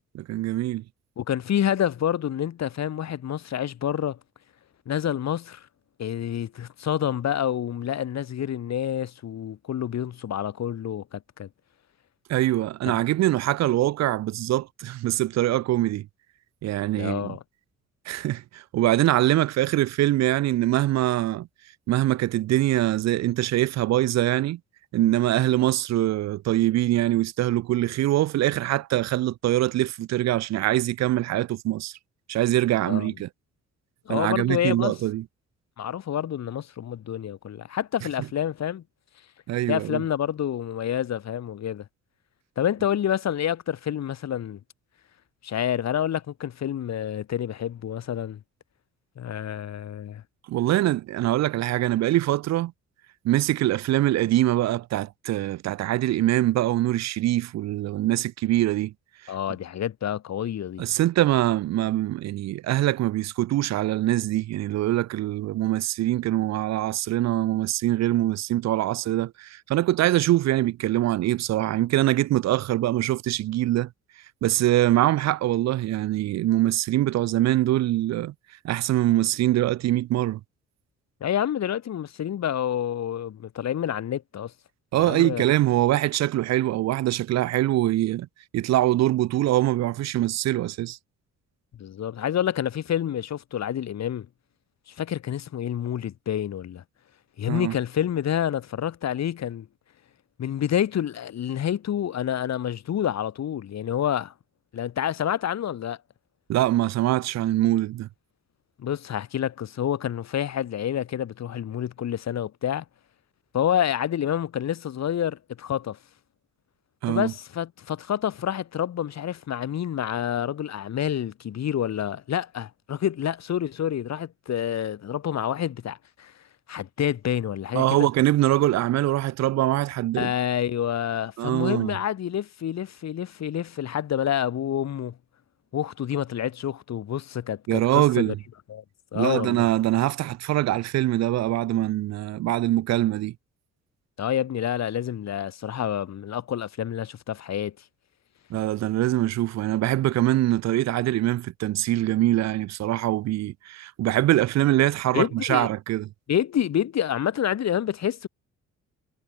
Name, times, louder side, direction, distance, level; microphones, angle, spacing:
voice 1, 0.1-0.8 12.3-16.1 16.6-17.3 18.1-21.5 21.9-24.6 24.9-31.9 32.3-33.3 34.1-35.2 39.5-40.0 50.5-52.7 53.2-58.9 60.8-73.9 74.4-78.3 78.6-80.4 84.9-88.3 88.5-91.0 97.5-97.7 106.5-108.1 117.0-117.3 127.7-130.3 131.4-131.9 137.7-138.4 139.1-143.3 148.5-156.1, right 15 dB, 60° right, 0.5 m, -23 dB
voice 2, 1.2-4.2 4.9-5.6 6.0-11.5 12.8-13.0 17.0-17.4 32.9-33.1 34.1-34.9 35.8-38.8 39.7-41.8 42.6-44.6 45.4-48.4 49.2-50.2 59.3-60.9 81.2-84.5 85.0-85.4 91.8-94.3 94.9-96.8 97.4-99.7 100.4-104.3 104.7-106.0 108.8-112.8 113.5-116.0 117.1-126.3 126.7-128.1 130.2-135.2 135.7-138.3 138.7-138.8 139.1-139.7 144.2-147.7 155.1-155.7 156.3-158.3, left 10 dB, 60° left, 2.8 m, -28 dB
cardioid pair, 90°, 30 cm